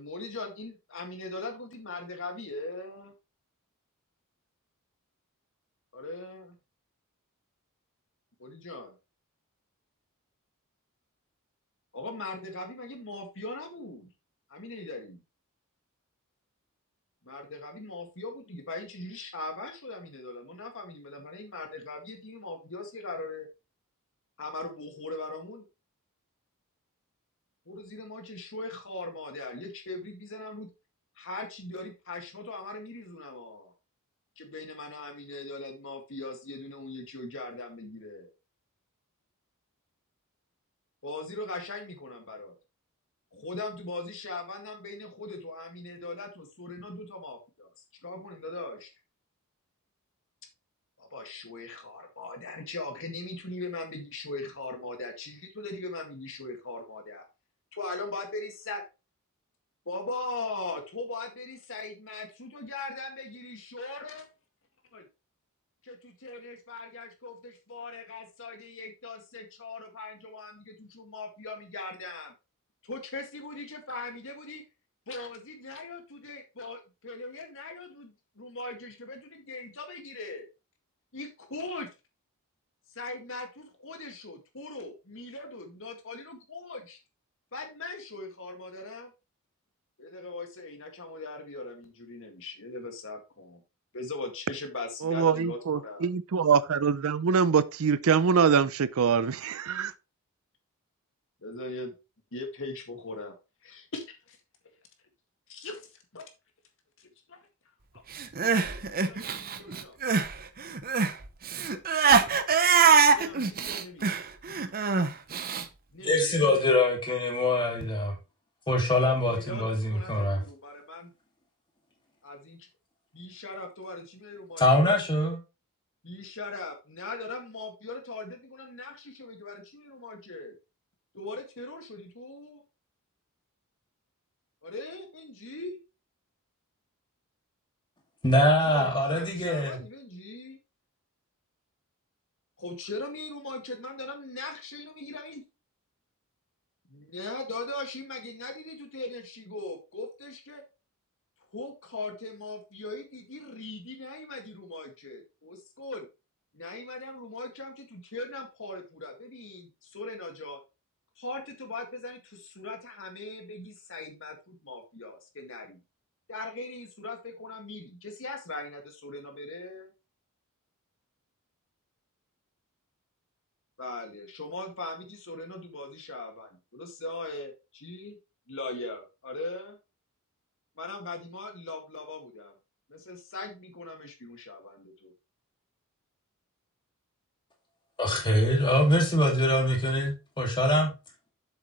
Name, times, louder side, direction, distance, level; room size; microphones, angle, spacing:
voice 1, 0.0-3.1 5.9-6.6 8.4-9.0 11.9-14.1 14.5-15.2 17.2-23.5 24.4-25.6 27.7-30.7 31.2-33.7 34.4-38.3 41.0-42.6 43.3-47.7 48.0-48.8 51.0-57.2 57.7-58.8 59.9-64.3 64.9-65.1 65.8-72.3 72.8-74.6 75.1-80.5 81.1-81.9 82.9-87.0 87.5-89.1 90.0-93.6 93.9-96.1 101.4-102.0 102.3-103.4 103.6-104.4 105.5-106.3 107.0-107.4 108.6-110.0 113.0-114.2 115.9-116.6 119.1-121.1 122.2-122.7 123.1-124.9 126.0-130.5 131.1-132.6 134.6-135.8 138.4-140.6 142.6-145.4 146.9-150.6 151.5-156.1 156.5-160.6 161.2-165.8 166.3-169.9 173.8-178.2 178.5-179.8 180.8-182.5 182.9-185.1, left 2 dB, 65° left, 2.1 m, -40 dB
voice 2, 95.0-99.9, right 6 dB, 65° right, 0.5 m, -24 dB
Crying sobbing, 108.2-110.3 110.6-115.6, right 5 dB, 45° right, 0.8 m, -23 dB
voice 3, 116.0-118.2 118.7-120.4 124.6-125.4 138.2-139.8 188.0-190.9, left 1 dB, 20° left, 2.3 m, -24 dB
7.7 x 7.2 x 3.2 m
head